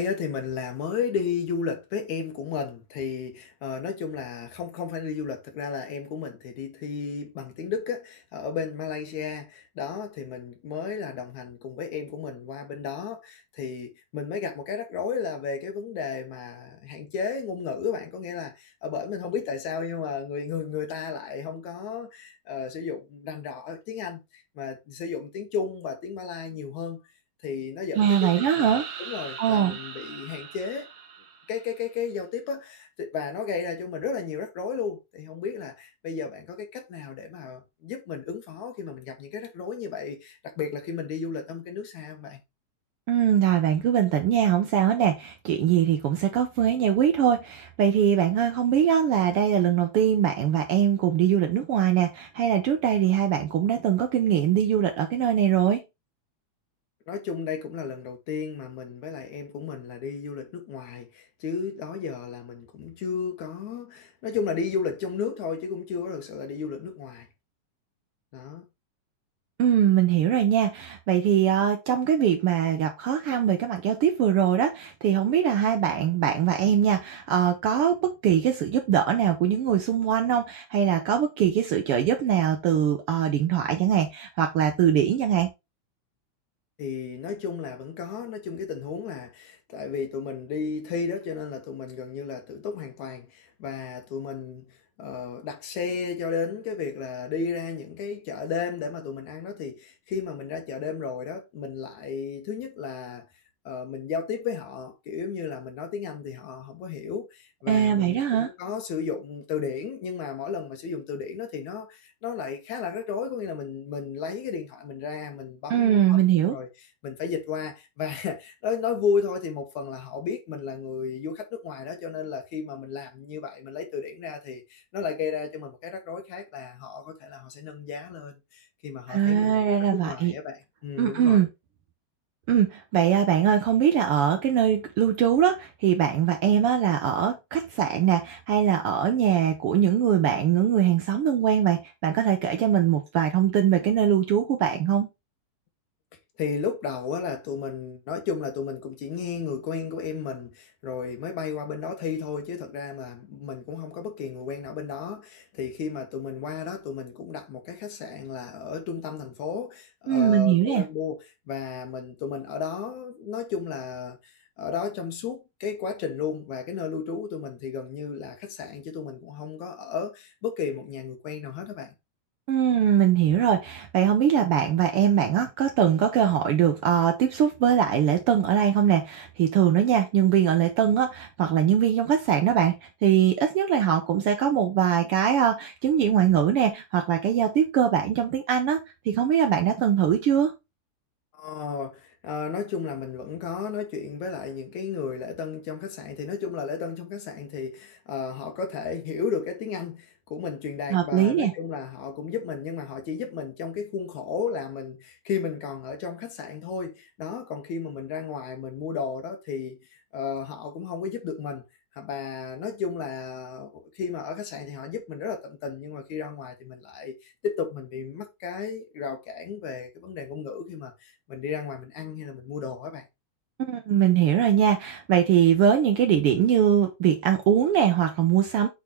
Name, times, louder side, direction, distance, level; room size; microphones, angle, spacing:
voice 1, 0.0-27.0 27.4-30.9 31.5-42.4 57.1-67.3 68.3-68.7 86.8-103.3 103.7-116.7 117.0-131.4 146.4-171.9 191.3-211.6 212.0-223.1, left 6 dB, 85° left, 2.7 m, -33 dB
sound 1, 27.9-31.8, right 7 dB, 55° right, 1.7 m, -40 dB
voice 2, 28.0-28.8 29.4-29.8 43.1-55.8 69.6-85.5 107.7-108.5 115.7-116.6 129.1-130.3 131.0-131.5 132.5-145.1 160.1-160.8 172.5-190.5 200.9-201.5 223.6-228.7, right 9 dB, 70° right, 1.4 m, -22 dB
8.3 x 3.5 x 4.3 m
omnidirectional pair, 3.3 m